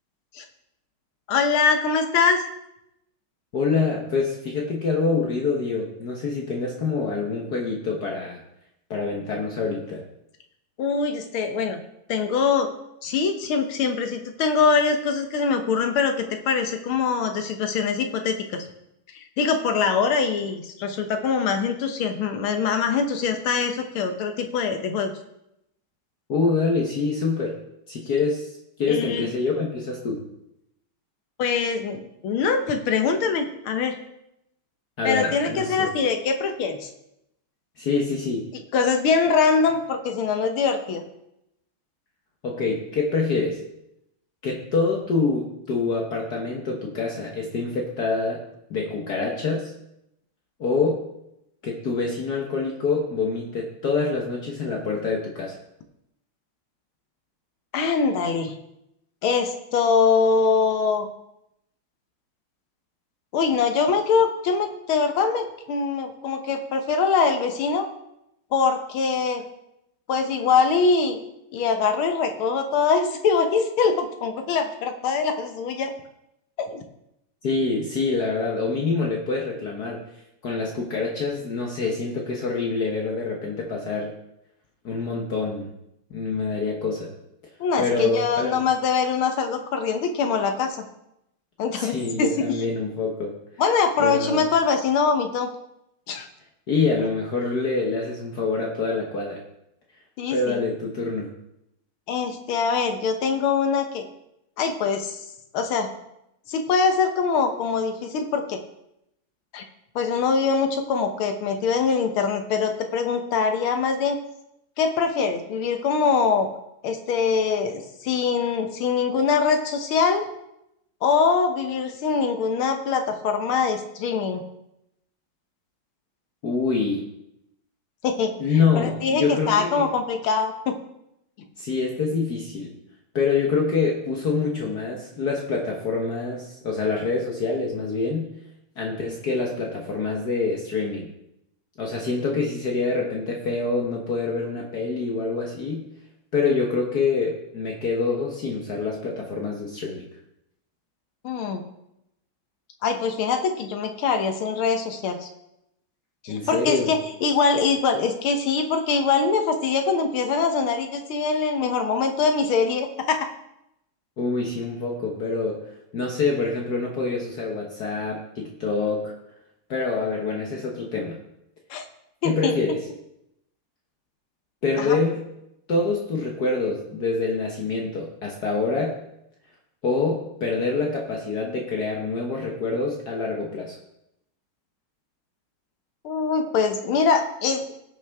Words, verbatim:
Hola, ¿cómo estás? Hola, pues fíjate que algo aburrido, Dio. No sé si tengas como algún jueguito para, para aventarnos ahorita. Uy, este, bueno, tengo, sí, siempre, siemprecito tengo varias cosas que se me ocurren, pero ¿qué te parece como de situaciones hipotéticas? Digo, por la hora y resulta como más entusiasma, más, más más entusiasta eso que otro tipo de, de juegos. Uh, dale, sí, súper. Si quieres, ¿quieres que Eh, empiece yo o empiezas tú? pues, no, pues pregúntame, a ver, A pero ver, tiene que no ser sé. así, ¿de qué prefieres? Sí, sí, sí. Y cosas bien random, porque si no, no es divertido. Ok, ¿qué prefieres? ¿Que todo tu, tu apartamento, tu casa, esté infectada de cucarachas o que tu vecino alcohólico vomite todas las noches en la puerta de tu casa? Ándale, esto... Uy, no, yo me quedo, yo me, de verdad me, me- como que prefiero la del vecino porque pues igual y, y agarro y recojo todo eso y voy y se lo pongo en la puerta de la suya. Sí, sí, la verdad, o mínimo le puedes reclamar. Con las cucarachas, no sé, siento que es horrible ver de repente pasar un montón. Me daría cosa. No, es que Pero, yo a ver, nomás de ver una salgo corriendo y quemo la casa. Entonces, sí, yo sí. también un poco. Bueno, aprovecho y Pero, meto al vecino vomitón. y a lo mejor le, le haces un favor a toda la cuadra. Sí, Pero sí. dale, tu turno. Este, a ver, yo tengo una que, ay, pues, o sea, sí puede ser como, como difícil porque pues uno vive mucho como que metido en el internet, pero te preguntaría más bien, ¿qué prefieres? ¿Vivir como este sin, sin ninguna red social o vivir sin ninguna plataforma de streaming? Uy, Por eso no, te dije yo que creo estaba como que complicado. sí, este es difícil. Pero yo creo que uso mucho más las plataformas, o sea, las redes sociales más bien, antes que las plataformas de streaming. O sea, siento que sí sería de repente feo no poder ver una peli o algo así, pero yo creo que me quedo sin usar las plataformas de streaming. Mm. Ay, pues fíjate que yo me quedaría sin redes sociales. ¿En Porque es que serio? igual, igual, es que sí, porque igual me fastidia cuando empiezan a sonar y yo estoy en el mejor momento de mi serie. Uy, sí, un poco, pero no sé, por ejemplo, no podrías usar WhatsApp, TikTok, pero a ver, bueno, ese es otro tema. ¿Qué prefieres? Ajá. ¿Perder todos tus recuerdos desde el nacimiento hasta ahora o perder la capacidad de crear nuevos recuerdos a largo plazo? Uy, pues mira,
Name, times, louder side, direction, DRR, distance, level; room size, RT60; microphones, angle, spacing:
voice 1, 1.3-2.4 10.8-11.8 12.1-12.7 13.0-16.2 16.5-18.6 19.4-25.1 28.9-29.3 31.4-34.0 35.0-36.9 38.7-41.0 57.7-58.5 59.2-61.1 63.3-67.9 68.5-69.4 70.1-71.2 71.5-75.9 76.6-76.8 87.6-90.9 91.6-92.6 93.6-95.5 96.1-96.3 100.2-100.7 102.1-104.1 104.6-105.2 105.5-105.9 106.5-108.6 109.5-109.7 110.0-114.2 114.8-116.5 116.8-120.3 121.0-124.4 128.0-128.3 128.7-130.8 151.2-151.6 152.8-155.3 156.2-163.3 171.7-171.8 172.2-172.6 174.8-175.0 186.0-187.7, left 5 dB, 90° left, 6 dB, 1.8 m, -23 dB
voice 2, 3.5-8.4 8.9-10.0 26.3-27.5 27.9-28.5 28.8-30.2 35.0-35.9 37.8-38.5 42.4-43.6 44.4-48.4 48.7-49.7 50.6-51.0 51.6-55.6 77.4-80.0 80.4-84.1 84.8-85.7 86.1-87.1 87.8-88.6 91.7-93.3 94.0-94.5 96.7-99.4 100.3-101.3 126.4-127.1 128.4-129.9 131.6-132.7 133.1-138.3 138.8-141.1 141.8-145.8 146.3-150.1 156.3-157.0 164.2-165.7 165.9-169.1 169.7-171.2 172.2-172.8 174.6-175.2 175.7-178.9 179.8-183.8, left 4 dB, 55° left, 0 dB, 1.5 m, -26 dB
16.5 x 6.2 x 3.5 m, 0.82 s
omnidirectional pair, 2.2 m